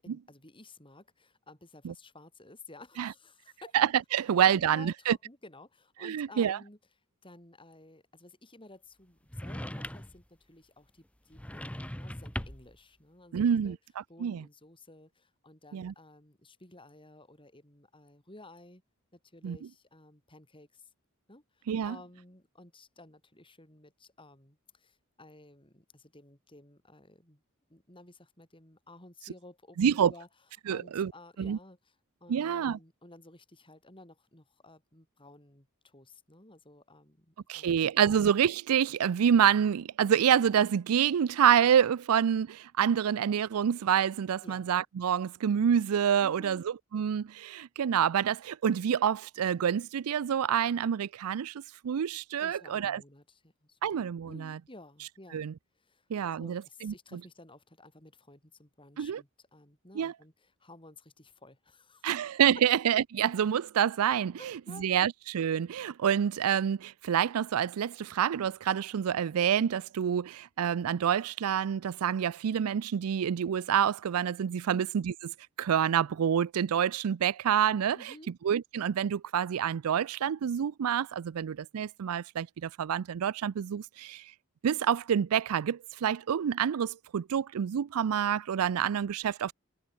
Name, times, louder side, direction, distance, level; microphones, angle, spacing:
voice 1, 0.0-3.8 4.4-6.8 7.2-13.8 14.1-18.8 19.1-20.9 21.3-27.4 27.7-30.3 30.6-37.9 44.4-44.7 46.2-46.6 52.4-54.0 54.3-55.5 55.7-62.2 62.5-62.6 64.4-64.9 74.7-74.9 77.9-78.3, left 2 dB, 25° left, 8.0 m, -54 dB
voice 2, 3.7-5.2 6.0-6.6 13.3-13.8 14.2-14.4 15.7-15.9 19.4-19.6 21.7-22.0 29.8-30.1 30.7-31.1 31.4-31.6 32.3-32.8 37.5-53.0 53.8-54.6 55.3-55.5 56.1-56.9 59.0-59.2 60.0-60.1 62.0-78.1 78.4-84.3 84.6-89.5, right 8 dB, 80° right, 0.4 m, -27 dB
sound 1, 9.3-10.2 11.3-12.8, left 1 dB, 5° left, 1.0 m, -39 dB
head